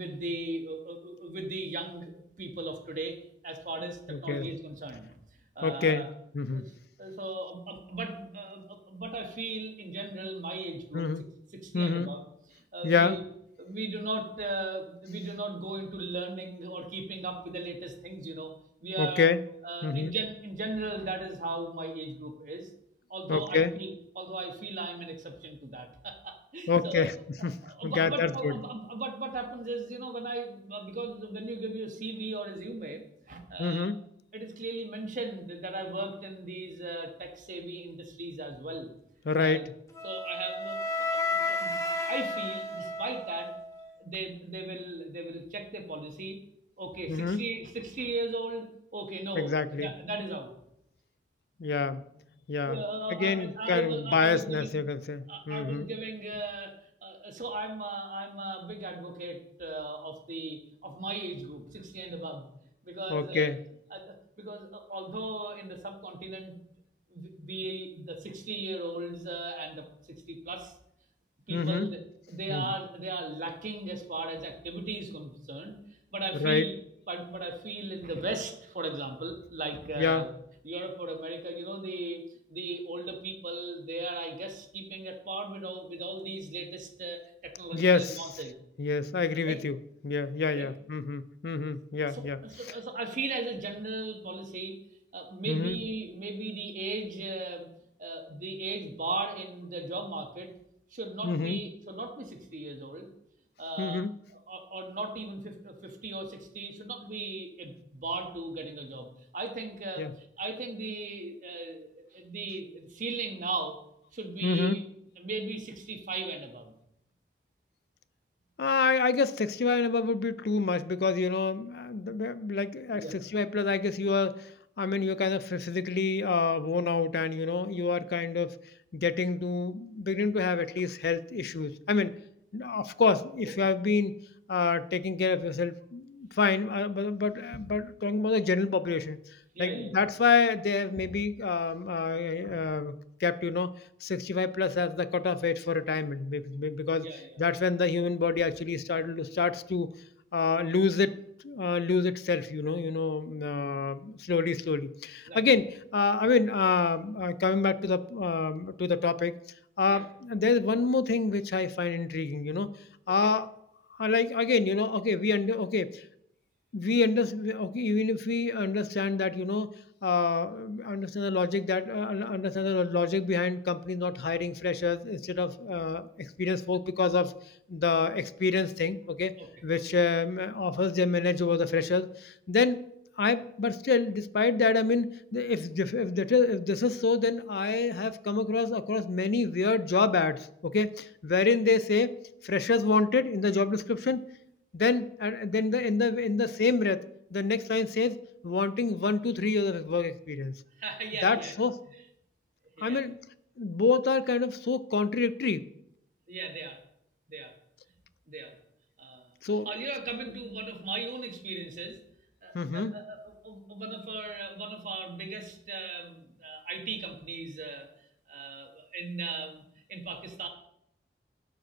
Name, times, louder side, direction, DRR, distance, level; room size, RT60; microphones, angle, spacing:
voice 1, 0.0-3.2 3.4-5.1 5.5-6.1 6.5-6.7 7.0-11.1 11.5-12.2 12.5-13.2 13.6-18.5 18.8-19.2 19.6-22.7 23.1-27.1 27.6-33.9 34.3-38.9 39.4-39.6 40.0-43.5 44.0-46.4 46.8-50.5 52.6-54.8 55.3-62.5 62.8-63.5 63.9-66.6 67.1-70.7 71.5-72.0 72.3-75.8 76.1-76.8 77.1-80.3 80.6-88.6 89.4-89.6 90.5-90.7 92.1-94.8 95.1-97.7 98.0-100.5 100.9-103.1 103.6-104.0 104.3-113.8 114.1-114.8 115.2-116.7 122.9-123.1 123.7-123.8 139.5-140.0 141.1-141.2 142.5-142.7 147.0-147.4 155.3-155.4 159.9-160.0 163.2-163.3 179.4-179.8 200.8-201.5 202.8-203.0 206.3-206.8 207.3-207.5 208.3-208.6 209.0-212.0 212.4-217.9 218.3-219.6 219.9-220.5, right 2 dB, 45° right, 5 dB, 1.4 m, -37 dB
voice 2, 4.1-4.5 5.6-6.1 6.3-6.6 10.9-11.2 11.7-12.1 12.8-13.2 19.0-19.4 19.8-20.1 23.3-23.7 26.7-27.1 27.4-27.5 27.8-28.5 33.6-34.0 39.3-39.6 47.1-47.4 49.3-49.9 51.6-52.0 52.5-52.8 53.2-55.9 63.1-63.6 71.5-71.9 72.5-72.7 76.4-76.7 80.0-80.3 87.7-88.2 88.8-89.8 90.0-92.4 95.5-95.8 101.2-101.6 103.8-104.1 110.0-110.1 114.4-114.8 118.6-124.4 124.8-128.6 128.9-132.1 132.5-134.1 134.5-139.2 139.6-142.9 143.2-143.7 144.0-147.1 147.4-149.9 150.3-151.1 151.4-155.7 155.9-159.3 159.8-162.7 163.1-163.5 163.9-166.0 166.7-169.7 170.0-177.3 177.7-179.3 179.6-182.8 183.2-185.1 185.3-192.1 192.4-194.2 194.7-197.0 197.3-198.2 198.4-200.5 201.2-201.7 202.8-203.2 203.6-205.7 209.4-209.7 212.5-212.9, left 4 dB, 65° left, 16 dB, 0.4 m, -27 dB
Wind instrument woodwind instrument, 39.9-44.0, left 2 dB, 15° left, 1.0 m, -32 dB
12.0 x 5.0 x 6.2 m, 0.75 s
head